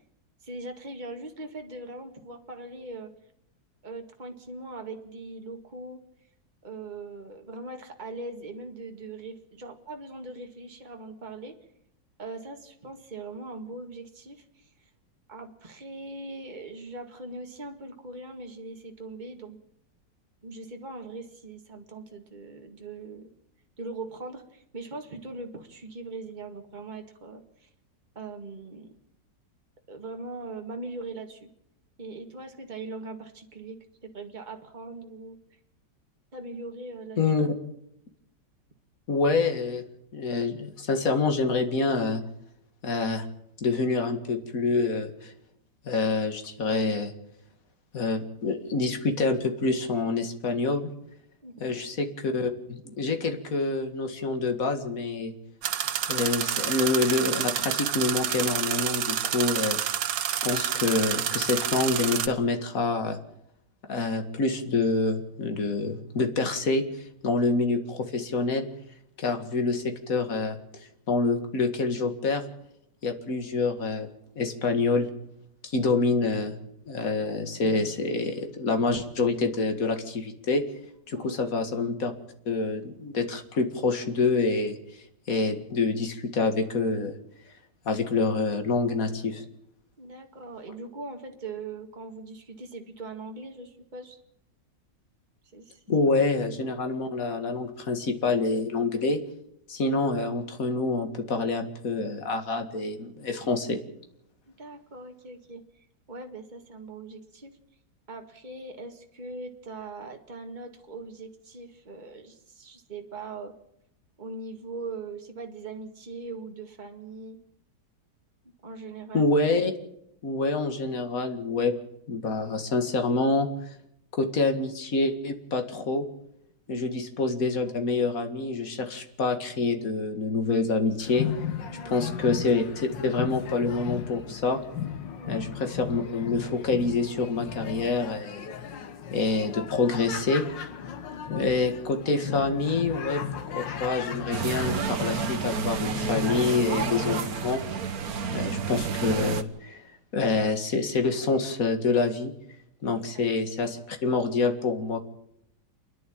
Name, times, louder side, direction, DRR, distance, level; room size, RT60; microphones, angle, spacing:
voice 1, 0.4-3.1 3.8-6.0 6.6-11.6 12.2-14.7 15.3-19.6 20.4-23.3 23.8-27.7 28.2-28.9 29.9-31.5 32.0-35.4 36.3-37.2 51.4-51.8 81.1-81.5 90.0-94.2 95.5-95.8 104.5-105.6 106.1-107.6 108.1-113.6 114.2-117.4 118.6-119.3 126.7-126.8 131.7-132.1 135.1-135.5 141.3-141.5 152.9-153.1, right 3 dB, 25° right, 4 dB, 2.1 m, -40 dB
voice 2, 37.2-37.5 39.1-39.8 40.1-42.2 42.8-43.3 43.6-45.3 45.9-47.1 47.9-50.9 51.6-55.3 56.1-59.8 60.4-63.2 63.9-66.8 67.2-68.6 69.2-70.6 71.1-72.4 73.0-74.1 74.4-75.1 75.6-76.6 76.9-80.6 81.1-82.1 82.5-84.8 85.3-87.2 87.9-89.4 95.9-99.2 99.7-103.8 119.1-119.7 120.2-121.7 122.1-123.7 124.1-126.1 126.7-131.3 131.8-134.6 135.3-138.5 139.1-140.4 141.3-143.2 143.5-147.6 148.3-149.8 150.1-152.3 152.8-155.0, left 3 dB, 50° left, 6 dB, 2.4 m, -26 dB
sound 1, 55.6-62.3, right 10 dB, 80° right, 1.6 m, -28 dB
sound 2, 131.0-147.5, left 9 dB, 85° left, 1.9 m, -36 dB
sound 3, 144.3-149.4, right 6 dB, 55° right, 1.5 m, -30 dB
28.5 x 11.0 x 8.7 m, 0.76 s
omnidirectional pair, 1.9 m